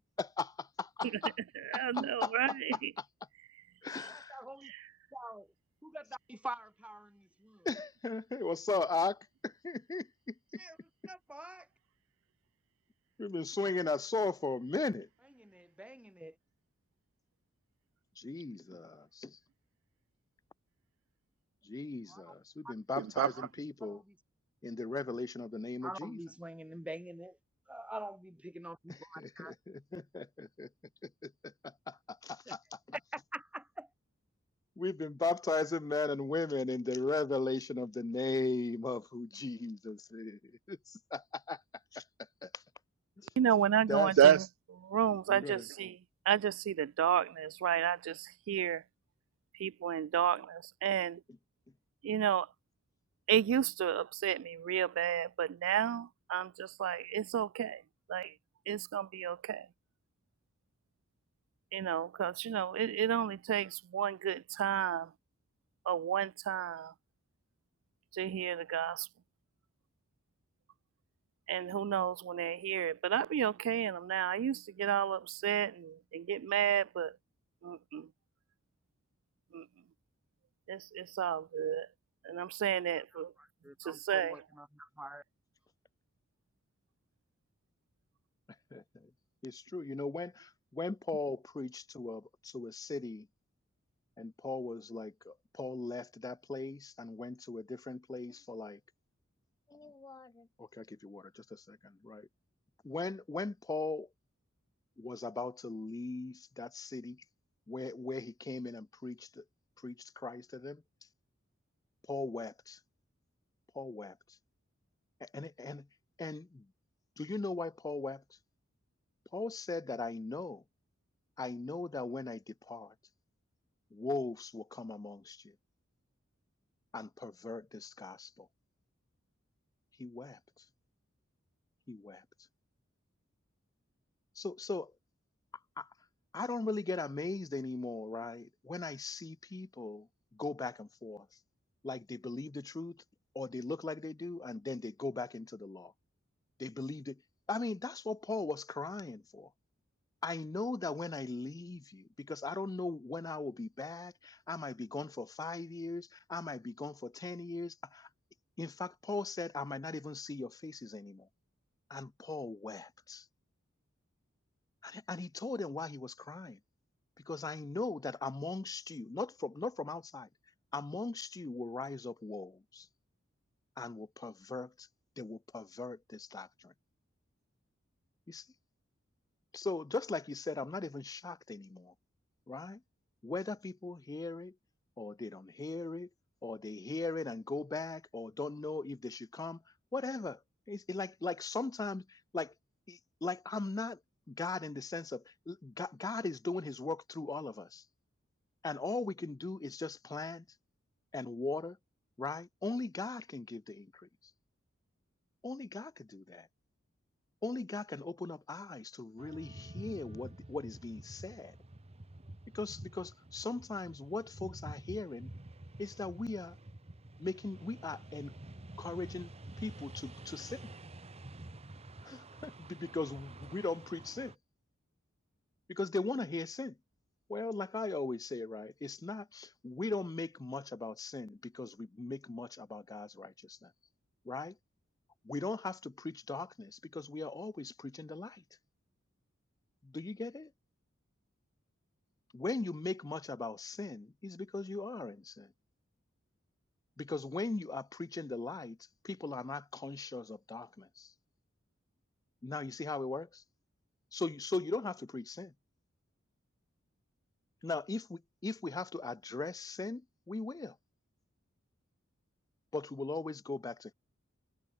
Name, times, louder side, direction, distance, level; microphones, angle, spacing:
voice 1, 0.2-1.4 1.7-2.8 3.8-4.4 7.6-10.3 13.2-15.1 18.2-19.4 21.6-24.0 24.6-26.2 29.2-30.7 31.0-32.6 32.9-33.0 34.8-41.6 41.9-42.0 42.4-42.6 43.9-44.1 45.3-45.6 88.7-88.8 89.4-93.3 94.2-98.8 99.7-102.3 102.8-104.1 105.0-107.2 107.7-109.4 109.8-110.8 112.1-112.8 113.8-114.2 115.2-115.9 116.2-116.7 117.2-118.2 119.3-120.6 121.4-122.9 123.9-125.4 126.9-128.5 130.0-130.4 131.9-132.2 134.4-134.9 135.8-135.9 136.3-140.1 140.3-141.3 141.8-143.0 143.4-145.9 146.6-147.2 147.5-149.5 150.2-158.1 158.6-161.3 161.9-163.2 164.8-166.6 167.3-170.3 170.7-172.9 173.8-174.9 175.2-176.7 178.3-178.4 179.5-181.9 182.5-182.8 183.2-184.5 185.0-186.1 186.4-189.6 189.9-190.4 190.7-192.5 192.9-194.0 194.3-197.8 198.6-200.4 201.1-201.8 202.2-204.1 205.4-206.5 207.4-211.6 212.5-215.3 215.8-216.6 217.2-218.3 218.8-219.3 219.6-220.7 222.0-224.3 225.7-226.7 227.3-233.7 234.3-234.5 235.2-238.4 239.8-240.5 242.3-245.5 247.0-248.8 249.0-251.1 252.4-253.4 254.1-255.5 257.6-260.8 262.7-263.9, left 3 dB, 20° left, 0.3 m, -39 dB
voice 2, 1.0-2.9 4.7-4.9 23.0-23.5 43.4-46.0 46.3-48.8 49.6-51.2 52.0-52.5 53.3-57.8 58.1-58.3 58.7-59.7 61.7-65.1 65.9-66.9 68.1-69.1 71.5-77.2 77.6-78.1 79.5-79.7 80.7-81.9 82.2-83.3 83.8-84.4, right 9 dB, 75° right, 0.3 m, -31 dB
voice 3, 4.1-4.7 5.1-5.5 5.8-7.7 10.6-11.7 15.2-16.4 22.1-22.3 22.6-22.7 23.8-24.2 25.8-27.4 27.7-29.5 32.5-32.6 32.9-33.9 83.1-85.2, right 1 dB, 5° right, 2.4 m, -46 dB
sound 1, 209.2-224.3, right 1 dB, 30° right, 1.2 m, -49 dB
head